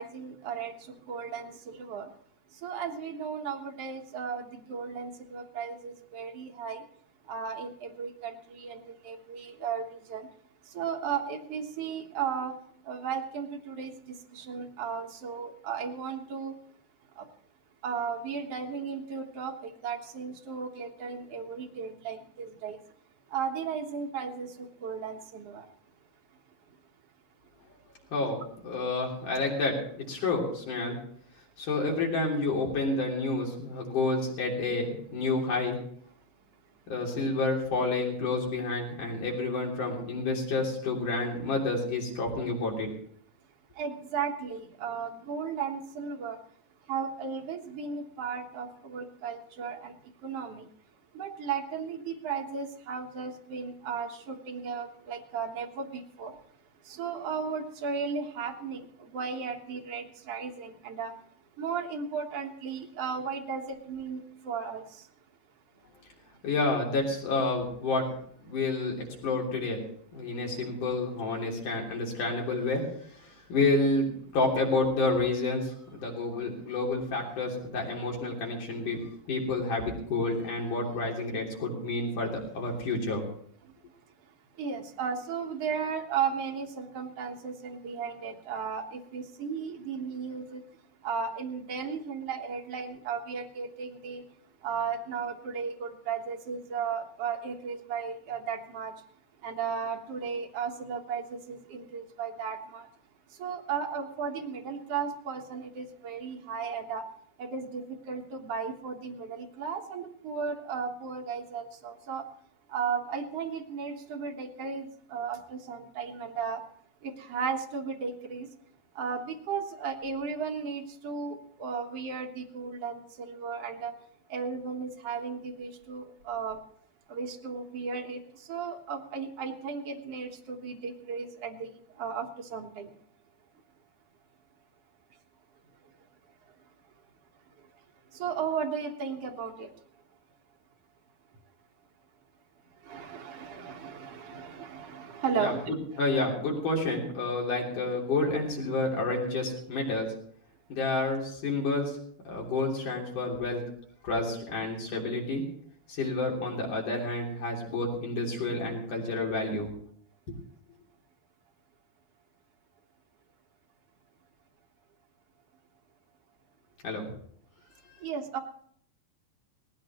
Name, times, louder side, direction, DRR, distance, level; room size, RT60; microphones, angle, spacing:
voice 1, 0.0-2.1 2.5-6.8 7.2-10.3 10.6-12.6 12.8-16.6 17.1-17.3 17.8-22.8 23.3-25.7 43.7-46.4 46.9-50.7 51.1-56.4 56.8-61.1 61.6-65.1 83.6-83.7 84.6-90.6 91.0-94.2 94.6-98.9 99.4-102.9 103.3-107.1 107.4-112.3 112.7-116.6 117.0-118.5 118.9-123.9 124.3-126.6 127.1-132.9 137.6-137.7 138.1-139.7 142.8-145.7 168.0-168.4, right 6 dB, 65° right, 2 dB, 1.5 m, -35 dB
voice 2, 28.1-29.7 30.1-31.0 31.6-35.8 36.9-42.9 66.4-68.0 68.4-68.9 69.2-69.8 70.1-72.8 73.1-79.0 79.3-83.2 145.4-145.5 146.0-150.1 150.7-152.0 152.2-153.6 154.0-155.4 155.9-159.7 166.8-167.1, left 2 dB, 50° left, -2 dB, 4.4 m, -29 dB
19.0 x 18.0 x 3.1 m, 0.63 s
omnidirectional pair, 5.1 m